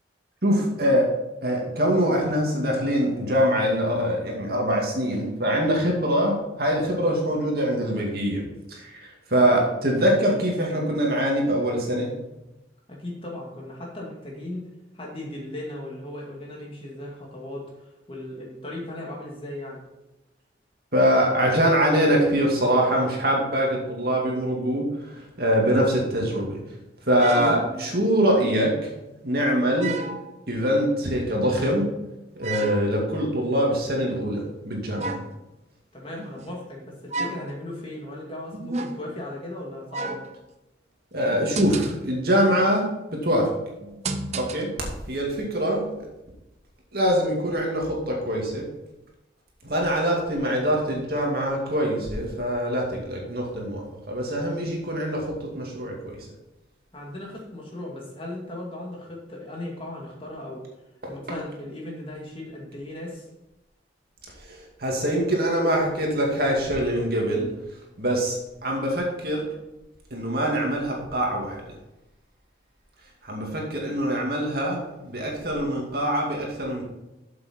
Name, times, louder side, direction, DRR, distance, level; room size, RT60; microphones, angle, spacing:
voice 1, 0.4-1.1 1.4-9.0 9.3-12.1 20.9-26.6 27.1-28.9 29.2-29.9 30.5-31.9 32.4-35.2 41.1-42.8 43.1-43.5 44.3-44.7 45.1-46.1 46.9-48.6 49.6-56.2 61.0-61.1 64.4-67.5 68.0-69.4 70.1-71.6 73.2-76.8, equal, 55° right, -1 dB, 2.3 m, -24 dB
voice 2, 12.9-14.7 14.9-19.8 35.9-40.2 56.9-60.6 61.1-63.3, left 1 dB, 30° left, -2 dB, 2.1 m, -37 dB
sound 1, 27.1-27.9 29.0-29.1 29.8-30.4 31.3-31.8 32.4-32.9 35.0-35.4 36.2-36.6 37.1-37.6 38.5-39.2 39.9-40.3 41.2-42.2 43.8-44.8 45.7-45.8, right 3 dB, 35° right, 0.6 m, -33 dB
8.3 x 7.4 x 4.5 m, 0.95 s
head